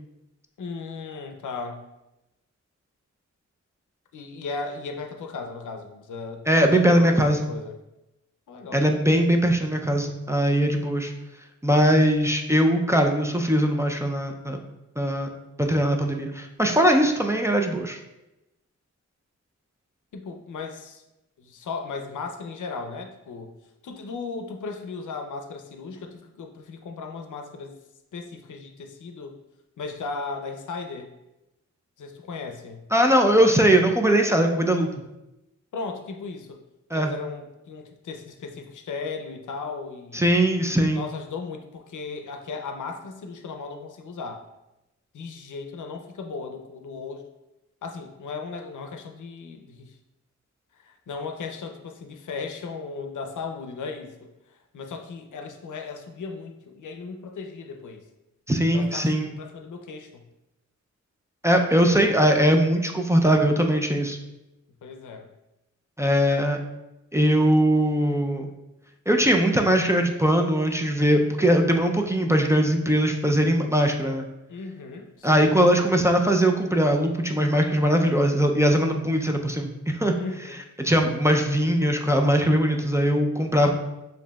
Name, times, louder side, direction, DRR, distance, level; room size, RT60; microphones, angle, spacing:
voice 1, 0.6-1.8 4.1-7.8 8.5-8.9 20.1-21.0 21.4-23.5 23.8-27.7 28.1-29.3 29.8-31.1 32.0-32.8 35.7-36.6 36.9-40.2 40.9-44.5 45.1-47.3 47.8-50.0 50.7-58.0 58.7-60.2 64.8-65.3 74.5-75.5 80.2-80.6 83.6-83.7, left 4 dB, 85° left, 5 dB, 0.5 m, -36 dB
voice 2, 6.5-7.4 8.7-11.1 11.6-14.6 15.0-15.3 15.6-18.0 32.9-34.9 36.9-37.1 40.1-41.0 58.5-59.3 61.4-64.2 66.0-66.6 67.1-68.5 69.1-74.3 75.2-80.1 80.5-83.7, equal, 10° right, 2 dB, 0.3 m, -21 dB
7.2 x 2.7 x 2.2 m, 0.95 s
wide cardioid pair, 100°, 30 cm